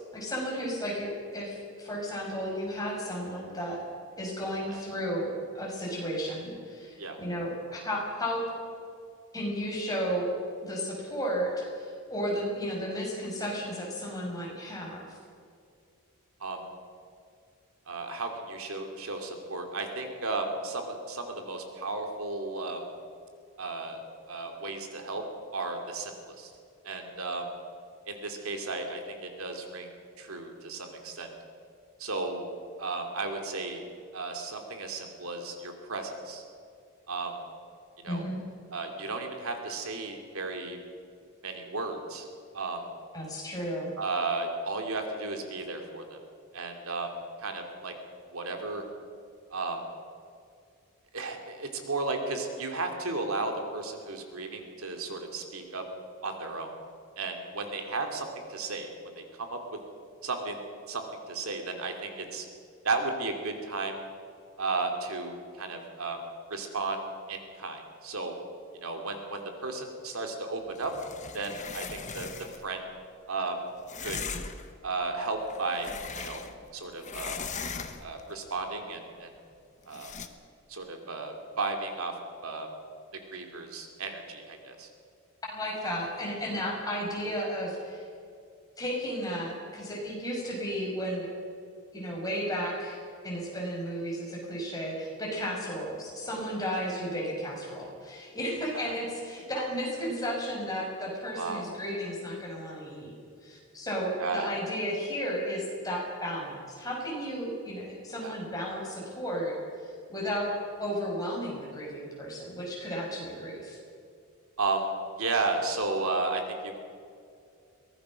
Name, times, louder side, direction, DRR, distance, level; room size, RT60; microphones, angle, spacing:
voice 1, 0.1-3.8 4.2-8.4 9.3-10.3 10.6-15.2 38.1-38.4 43.1-43.9 85.4-88.0 88.8-91.3 91.9-103.1 103.4-109.5 109.8-110.5 110.8-113.8, equal, 15° left, -3 dB, 6.1 m, -33 dB
voice 2, 17.9-22.8 23.6-24.0 24.3-25.2 25.5-26.5 26.8-27.5 28.1-29.9 30.2-31.3 32.0-32.5 32.8-33.8 34.1-36.4 37.1-37.3 38.0-38.2 38.7-40.8 41.4-42.3 42.5-42.8 44.0-46.2 46.5-47.1 47.4-47.9 48.3-48.8 49.5-49.8 51.1-55.8 56.2-56.7 57.2-58.9 59.2-59.8 60.2-60.6 60.9-62.5 62.8-64.0 64.6-66.2 66.5-68.3 68.8-70.9 71.3-72.8 73.3-73.6 74.0-74.2 74.8-75.9 76.2-76.4 76.7-77.4 78.0-79.3 79.9-80.1 80.7-82.1 82.4-82.7 83.3-84.9 98.7-98.9 101.3-101.6 104.2-104.5 108.2-108.3 114.6-114.9 115.2-116.8, right 3 dB, 75° right, 4 dB, 2.8 m, -34 dB
sound 1, 70.7-72.7 73.9-74.7 75.4-76.7 77.0-78.2 79.9-80.3, left 5 dB, 35° left, 1.3 m, -39 dB
23.5 x 18.0 x 6.4 m, 2.3 s
head